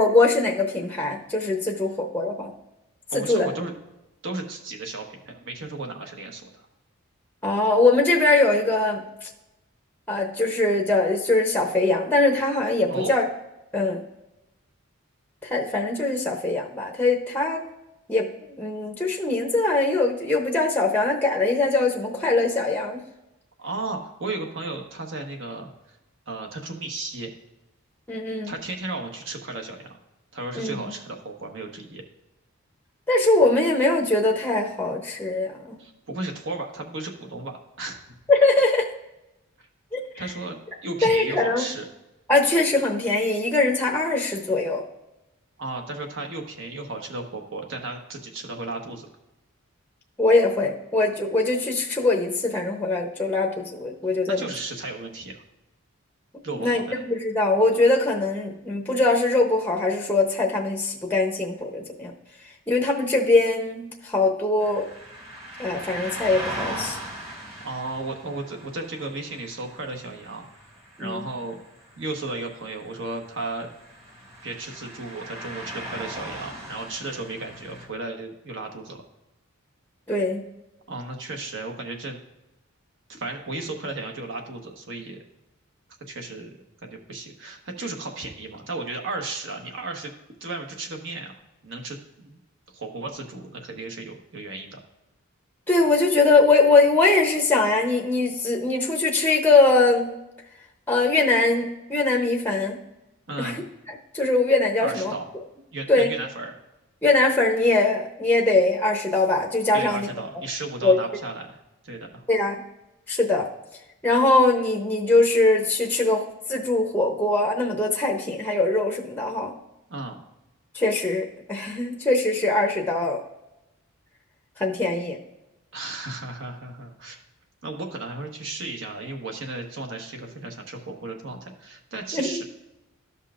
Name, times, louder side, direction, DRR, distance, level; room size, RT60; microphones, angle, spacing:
voice 1, 0.0-2.5 3.1-3.5 7.4-9.3 10.1-13.2 13.7-14.0 15.4-17.6 18.1-18.3 18.6-23.0 28.1-28.5 30.6-30.8 33.1-35.8 38.3-38.9 39.9-40.2 41.0-41.7 42.3-44.8 50.2-54.5 56.6-56.8 57.1-62.1 62.7-64.9 65.6-67.0 71.0-71.2 80.1-80.4 95.7-100.1 100.9-102.8 103.4-103.6 103.9-105.1 105.9-106.1 107.0-110.1 110.8-111.0 112.3-112.6 113.1-113.5 114.0-116.2 116.5-119.5 120.7-123.2 124.6-125.2 132.1-132.4, left 2 dB, 10° left, 1 dB, 0.7 m, -22 dB
voice 2, 3.1-3.7 4.2-6.7 12.9-13.1 23.6-26.0 26.3-27.3 28.4-29.9 30.3-32.0 35.8-38.0 40.2-41.9 45.6-49.1 54.3-55.4 56.4-57.0 67.6-70.4 71.0-71.6 72.0-73.7 74.4-79.0 80.9-82.2 83.1-85.2 86.1-86.5 86.8-90.1 90.4-91.3 91.6-92.4 92.7-94.8 103.3-103.6 104.8-105.2 105.7-106.6 109.7-112.2 119.9-120.2 125.7-127.2 127.6-132.4, right 2 dB, 55° right, 3 dB, 1.2 m, -34 dB
sound 1, 64.6-77.9, right 1 dB, 30° right, 1.5 m, -39 dB
13.5 x 5.5 x 2.5 m, 0.94 s
head